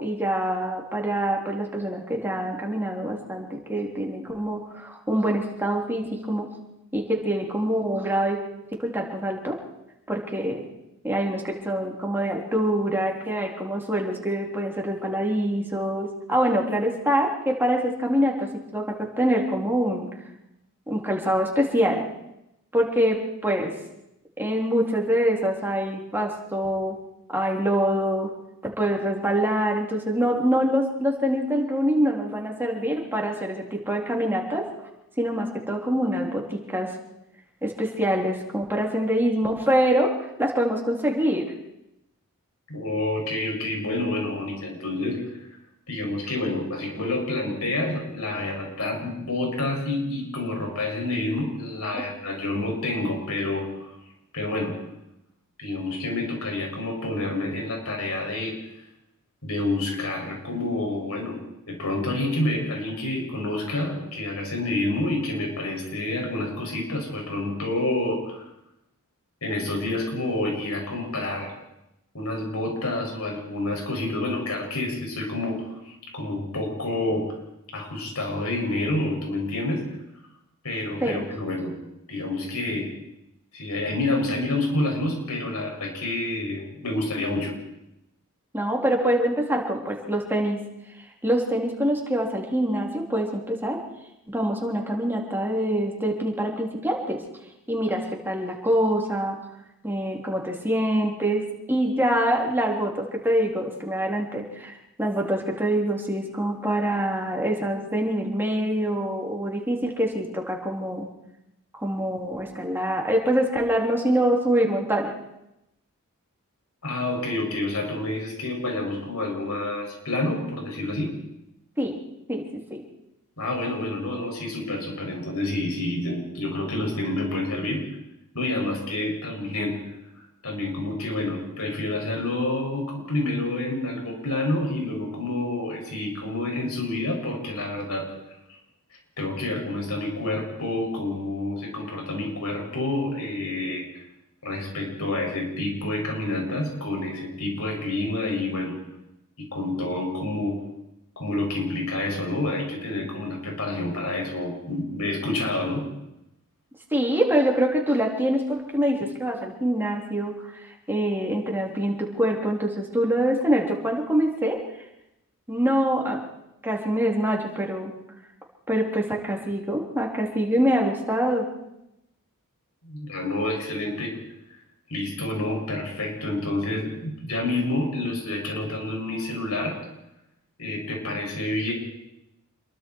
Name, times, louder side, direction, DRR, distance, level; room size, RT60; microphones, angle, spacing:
voice 1, 0.0-6.5 6.9-8.4 8.8-9.6 10.1-10.6 11.0-20.1 20.9-22.0 22.7-23.7 24.4-27.0 27.3-28.3 28.6-34.7 35.2-36.9 37.6-41.5 51.9-52.0 81.0-81.2 88.5-90.6 91.2-93.8 94.3-97.2 97.7-99.4 99.8-111.1 111.7-115.1 121.8-122.0 122.3-122.4 122.7-122.8 156.9-164.6 165.5-166.2 166.6-167.9 168.7-171.5, equal, 10° right, 0 dB, 3.6 m, -25 dB
voice 2, 42.7-45.2 45.9-54.0 54.3-54.8 55.6-58.6 59.4-61.4 61.7-68.4 69.4-71.5 72.1-77.3 77.7-79.8 80.6-81.7 82.1-82.9 83.5-87.6 116.8-121.1 123.4-127.9 128.3-129.8 130.4-138.1 139.2-144.0 144.4-148.7 149.4-150.6 151.2-155.9 172.8-174.1 174.9-179.8 180.6-181.7, left 2 dB, 75° left, 0 dB, 7.4 m, -28 dB
27.5 x 23.0 x 4.8 m, 0.86 s
head